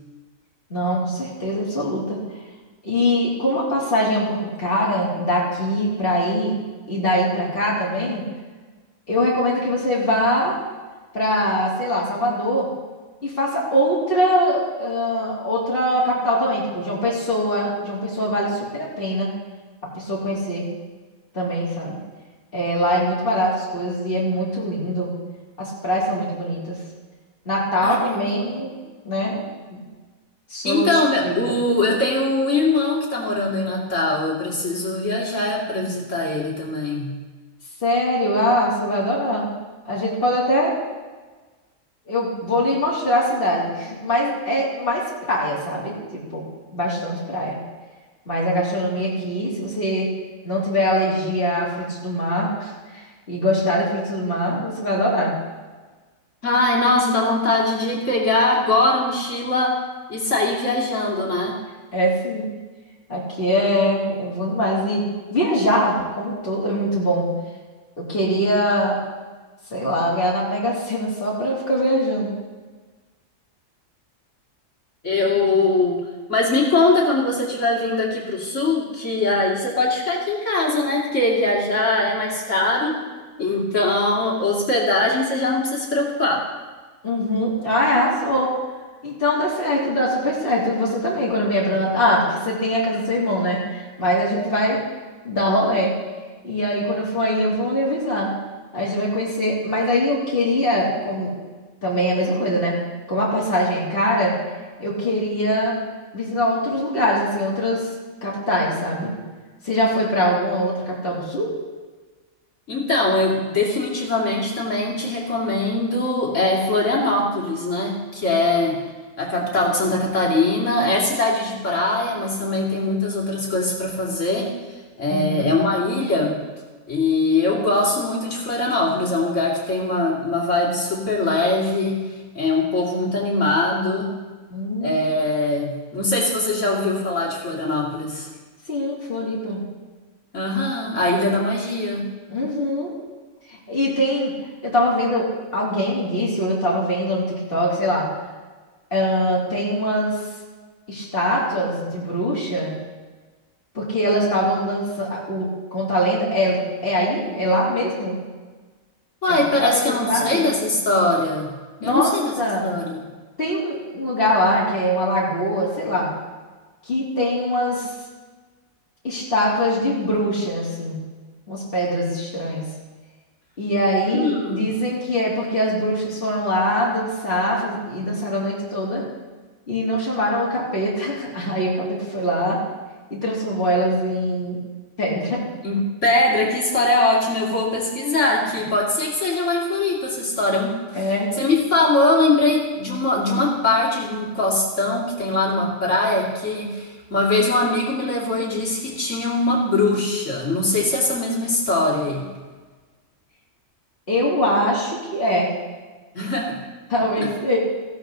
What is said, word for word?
Não, certeza absoluta. E como a passagem é um pouco cara daqui para aí e daí para cá também, eu recomendo que você vá para, sei lá, Salvador e faça outra hã, outra capital também, tipo João Pessoa. João Pessoa vale super a pena a pessoa conhecer também, sabe. Eh, lá é muito barato as coisas e é muito lindo. As praias são muito bonitas. Natal também, né, Então, shows né, o, eu tenho um irmão que tá morando em Natal. Eu preciso viajar para visitar ele também. sério? Ah, você vai adorar. A gente pode até eu vou lhe mostrar a cidade, mas é mais praia, sabe, tipo, bastante praia. Mas a gastronomia aqui, se você não tiver alergia a frutos do mar e gostar de frutos do mar, você vai adorar. Ai, nossa, dá vontade de pegar agora a mochila e sair viajando, né? É sim. Aqui é, é bom demais. E viajar, como um todo, é muito bom. Eu queria, sei lá, ganhar na Mega Sena só pra eu ficar viajando. Eu. Mas me conta quando você estiver vindo aqui pro sul, que aí você pode ficar aqui em casa, né? Porque viajar é mais caro, então hospedagem você já não precisa se preocupar. Uhum. Ah, é, arrasou. Então dá certo, dá super certo. Você também, quando vier pra Natal. Ah, porque você tem a casa do seu irmão, né? Mas a gente vai dar rolê. E aí, quando eu for aí, eu vou lhe avisar. Aí a gente vai conhecer. Mas aí eu queria, como também é a mesma coisa, né? Como a passagem é cara, eu queria visitar outros lugares, assim, outras capitais, sabe? Você já foi pra alguma outra capital do sul? Então, eu definitivamente também te recomendo é, Florianópolis, né? Que é a capital de Santa Catarina. É cidade de praia, mas também tem muitas outras coisas para fazer. É, é uma ilha e eu gosto muito de Florianópolis. É um lugar que tem uma, uma vibe super leve, é um povo muito animado. Hum. É, não sei se você já ouviu falar de Florianópolis. Sim, Floripa. Aham, a Ilha da Magia. Uhum. E tem. Eu tava vendo, alguém me disse, ou eu tava vendo no TikTok, sei lá. ah, tem umas estátuas de bruxa, porque elas estavam dançando. Conta a lenda, é, é aí? É lá mesmo? Uai, parece que eu não sei dessa história. Eu não sei dessa Nossa! história. Tem um lugar lá que é uma lagoa, sei lá, que tem umas estátuas de bruxa, assim, umas pedras estranhas. E aí dizem que é porque as bruxas foram lá dançar e dançaram a noite toda e não chamaram o capeta. Aí o capeta foi lá e transformou elas em pedra. Em pedra, que história ótima. Eu vou pesquisar aqui. Pode ser que seja lá em Floripa essa história. Você É. me falou, eu lembrei de uma, de uma parte de um costão que tem lá numa praia que uma vez um amigo me levou e disse que tinha uma bruxa. Não sei se é essa mesma história aí. Eu acho que é. Talvez seja.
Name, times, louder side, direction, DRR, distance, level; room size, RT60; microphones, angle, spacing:
voice 1, 0.7-2.2 2.8-6.5 6.9-8.2 9.1-10.6 11.1-12.7 13.2-19.3 19.9-20.7 21.3-22.0 22.5-25.1 25.6-26.8 27.4-28.8 29.0-29.4 29.7-29.8 30.5-30.9 31.2-31.4 37.8-39.5 39.8-40.7 42.1-46.4 46.7-47.6 48.3-50.1 50.4-55.3 61.9-62.5 63.1-65.0 65.3-67.3 68.0-69.0 69.7-72.3 87.0-88.5 89.0-94.8 95.2-95.9 96.4-98.3 98.7-101.3 101.8-102.7 103.1-104.3 104.8-105.8 106.1-107.9 108.2-109.1 109.6-111.5 125.1-125.5 134.5-135.0 138.7-139.6 142.3-142.9 143.5-144.3 144.6-145.3 145.5-148.0 148.9-150.2 150.9-152.7 153.7-158.2 159.3-160.4 161.8-162.7 163.4-166.1 166.8-167.9 169.0-171.0 171.5-172.6 173.6-179.0 179.7-182.6 183.1-184.6 185.0-185.4 190.9-191.3 204.1-205.5 206.9-207.6, equal, 40° left, -6 dB, 3.3 m, -22 dB
voice 2, 27.8-28.2 28.5-28.6 30.6-37.1 56.4-59.8 60.1-61.6 75.0-76.0 76.3-82.9 83.4-86.4 112.7-118.8 119.2-124.5 125.0-126.4 126.9-132.0 132.3-134.1 134.8-138.3 140.3-142.1 159.2-161.5 161.8-162.3 162.6-163.0 174.1-174.7 185.6-191.1 191.4-202.3 206.1-206.6, left 2 dB, 55° left, -3 dB, 3.0 m, -21 dB
15.5 x 12.0 x 4.0 m, 1.3 s
omnidirectional pair, 1.5 m